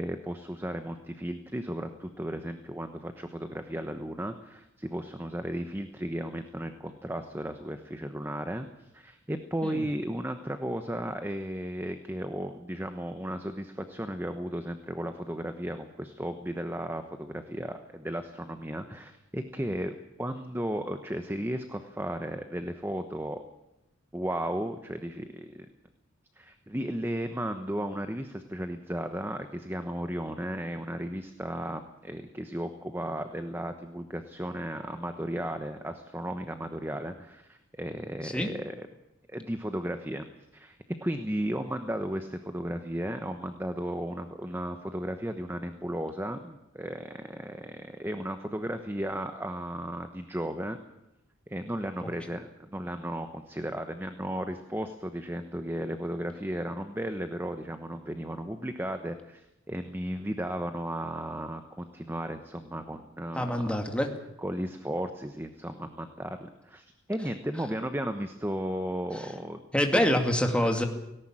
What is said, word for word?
Eh, posso usare molti filtri, soprattutto per esempio quando faccio fotografia alla luna, si possono usare dei filtri che aumentano il contrasto della superficie lunare. E poi mm. un'altra cosa è che ho, diciamo, una soddisfazione che ho avuto sempre con la fotografia, con questo hobby della fotografia e dell'astronomia, è che quando, cioè, se riesco a fare delle foto wow, cioè dici, le mando a una rivista specializzata che si chiama Orione, è una rivista eh, che si occupa della divulgazione amatoriale, astronomica amatoriale, eh, sì? di fotografie. E quindi ho mandato queste fotografie, ho mandato una, una fotografia di una nebulosa eh, e una fotografia uh, di Giove, e non le hanno prese, non le hanno considerate. Mi hanno risposto dicendo che le fotografie erano belle, però diciamo non venivano pubblicate, e mi invitavano a continuare, insomma, con, a mandarle, con gli sforzi, sì, insomma, a mandarle. E niente, mo piano piano mi sto... È bella questa cosa.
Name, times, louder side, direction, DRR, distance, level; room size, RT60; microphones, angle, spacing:
voice 1, 0.0-23.4 24.1-25.7 26.4-38.9 39.3-40.3 40.5-50.8 51.5-63.5 64.4-69.6 69.9-70.2, right 1 dB, 10° right, 8 dB, 1.0 m, -35 dB
voice 2, 63.3-64.1 69.1-69.3 69.7-70.9, left 1 dB, 5° left, 4 dB, 2.2 m, -26 dB
18.0 x 18.0 x 8.8 m, 0.89 s
head